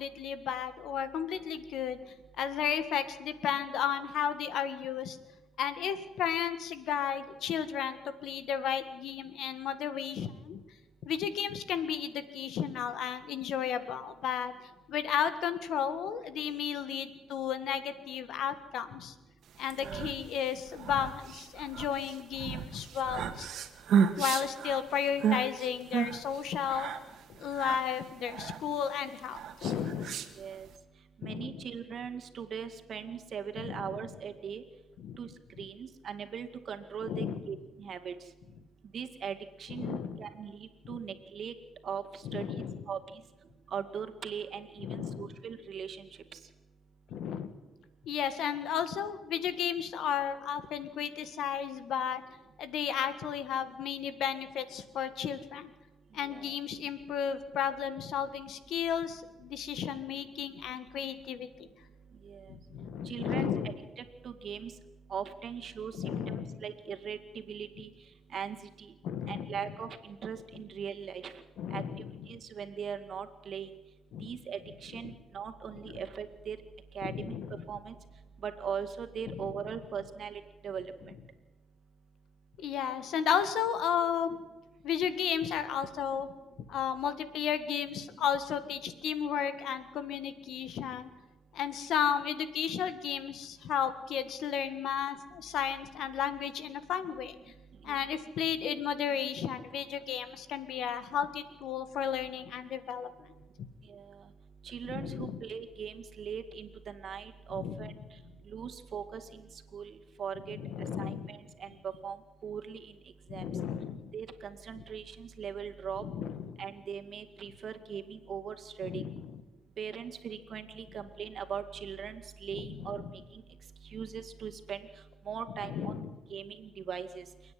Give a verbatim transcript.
completely bad or completely good, as their effects depend on how they are used. And if parents guide children to play the right game in moderation, video games can be educational and enjoyable, but without control, they may lead to negative outcomes. And the key is balance, enjoying games while while still prioritizing their social life, their school, and health. Yes, many children today spend several hours a day to screens, unable to control their gaming habits. This addiction can lead to neglect of studies, hobbies, outdoor play, and even social relationships. Yes, and also video games are often criticized, but they actually have many benefits for children. And Yeah. games improve problem solving skills, decision making, and creativity. Yes, children addicted to games often show symptoms like irritability, anxiety, and lack of interest in real life activities when they are not playing. These addiction not only affect their academic performance but also their overall personality development. Yes, and also um, video games are also uh, multiplayer games also teach teamwork and communication. And some educational games help kids learn math, science, and language in a fun way. And if Yes. played in moderation, video games can be a healthy tool for learning and development. Yeah, children who play games late into the night often lose focus in school, forget assignments, and perform poorly in exams. Their concentrations level drop and they may prefer gaming over studying. Parents frequently complain about children slaying or making excuses to spend more time on gaming devices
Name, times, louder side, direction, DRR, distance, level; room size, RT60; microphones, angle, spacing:
voice 1, 0.0-2.0 2.4-5.2 5.6-10.6 11.0-14.5 14.9-19.1 19.6-23.5 24.2-26.9 27.3-30.1 31.2-31.6 33.6-34.0 35.0-35.2 37.0-37.4 39.7-40.2 40.8-41.0 42.2-42.8 44.8-45.3 47.1-47.5 48.0-52.2 52.6-55.7 56.1-61.7 62.5-63.7 65.9-66.6 69.0-69.5 71.6-72.3 74.1-74.3 75.0-75.1 75.8-76.0 77.0-77.6 79.3-79.5 82.6-84.4 84.8-86.3 86.7-91.1 91.5-97.4 97.8-103.3 104.9-105.4 107.5-107.9 110.5-111.3 113.3-114.1 116.0-116.6 118.8-119.4 122.5-123.1 125.6-126.1, left 8 dB, 80° left, 12 dB, 1.7 m, -33 dB
sound 1, 19.6-30.8, right 7 dB, 75° right, 1.9 m, -33 dB
voice 2, 30.4-30.7 31.2-34.6 35.2-35.3 35.6-38.1 38.9-41.5 41.8-42.4 42.9-43.0 43.7-46.1 46.3-46.4 56.2-56.6 62.2-62.4 63.1-64.7 65.1-66.4 66.6-67.2 67.5-67.9 68.3-68.9 69.3-71.3 71.7-71.8 72.3-73.7 74.2-76.6 76.9-77.4 77.7-77.9 78.4-80.9 97.9-98.0 103.9-104.0 104.6-107.9 108.5-109.2 109.7-110.6 111.0-111.7 112.0-112.2 112.4-112.9 113.3-113.4 114.1-116.0 116.6-119.0 119.8-123.0 123.3-123.4 123.9-124.8 125.3-126.0 126.3-127.2, right 7 dB, 55° right, 6 dB, 2.1 m, -40 dB
29.0 x 9.7 x 9.5 m, 1.2 s
cardioid pair, 90°, 0 cm